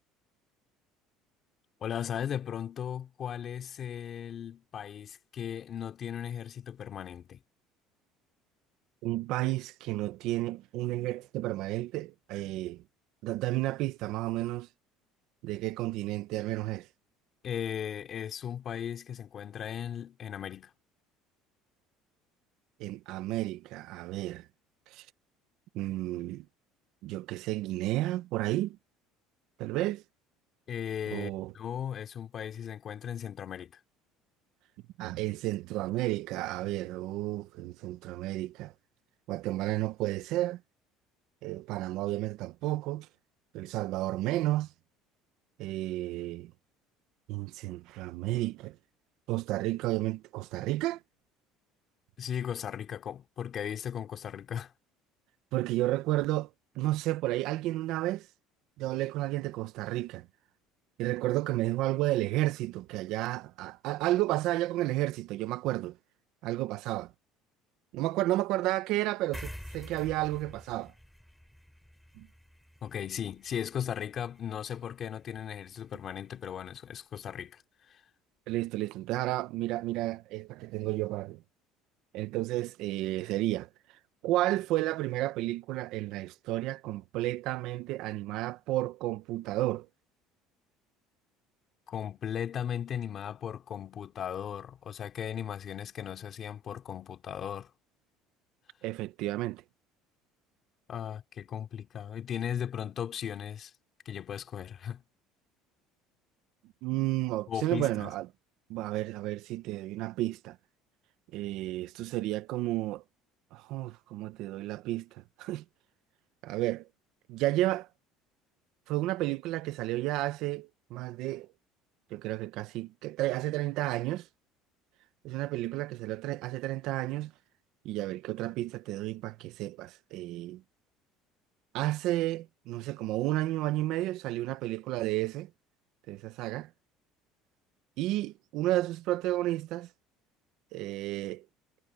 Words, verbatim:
Hola, ¿sabes de pronto cuál es el país que no tiene un ejército permanente? Un país que no tiene un ejército permanente, eh, da- dame una pista más o menos de qué continente al menos es. Eh, es un país que se encuentra en, en América. En América, a ver, mm, yo qué sé, Guinea, por ahí, tal vez, Eh, o no, es un país que se encuentra en Centroamérica. ah, en Centroamérica, a ver, uf, en Centroamérica. Guatemala no puede ser, eh, Panamá obviamente tampoco, El Salvador menos, eh, en Centroamérica. Costa Rica, obviamente, ¿Costa Rica? Sí, Costa Rica, co- ¿por qué diste con Costa Rica? Porque yo recuerdo, no sé, por ahí alguien una vez, yo hablé con alguien de Costa Rica y recuerdo que me dijo algo del ejército, que allá, a- a- algo pasaba allá con el ejército, yo me acuerdo, algo pasaba. No me acuerdo, no me acordaba qué era, pero sé, sé que había algo que pasaba. Ok, sí, sí, es Costa Rica. No sé por qué no tienen ejército permanente, pero bueno, eso es Costa Rica. Listo, listo. Entonces ahora mira, mira esta que tengo yo para ti. Entonces eh, sería, ¿cuál fue la primera película en la historia completamente animada por computador? Completamente animada por computador. O sea que hay animaciones que no se hacían por computador. Efectivamente. Ah, qué complicado. Y tienes de pronto opciones que yo pueda escoger. Mm, O opciones, bueno, pistas. a, a ver, a ver si te doy una pista. Eh, esto sería como, oh, ¿cómo te doy la pista? A ver, ya lleva, fue una película que salió ya hace más de, yo creo que casi, que tre- hace treinta años. Es una película que salió tre- hace treinta años y a ver qué otra pista te doy para que sepas. Eh, hace, no sé, como un año, año y medio salió una película de ese, de esa saga y uno de sus protagonistas, eh,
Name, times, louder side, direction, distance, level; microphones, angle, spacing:
voice 1, 1.8-7.4 17.4-20.7 30.7-33.7 52.2-54.7 72.8-77.6 77.9-78.0 91.9-97.7 100.9-103.7 104.0-105.0 107.5-108.1, left 9 dB, 35° left, 3.0 m, -37 dB
voice 2, 9.0-12.8 13.2-14.7 15.4-16.9 22.8-24.5 24.9-25.1 25.7-26.5 27.0-28.8 29.6-30.0 31.1-31.5 35.0-38.7 39.3-40.6 41.4-43.1 43.5-44.7 45.6-46.5 47.3-48.8 49.3-51.0 55.5-56.5 56.7-58.3 58.8-60.3 61.0-66.0 66.4-67.1 67.9-70.9 72.2-72.3 78.5-81.4 82.1-83.7 84.2-89.9 98.8-99.6 106.8-108.3 108.7-110.6 111.3-113.0 113.5-115.6 116.4-116.9 117.3-117.9 118.9-121.5 122.1-124.3 125.2-127.3 127.8-130.6 131.7-135.5 136.1-136.7 138.0-139.9 140.7-141.4, right 16 dB, 60° right, 0.9 m, -32 dB
sound 1, 69.3-76.1, equal, ahead, 3.5 m, -49 dB
cardioid pair, 155°, 0 cm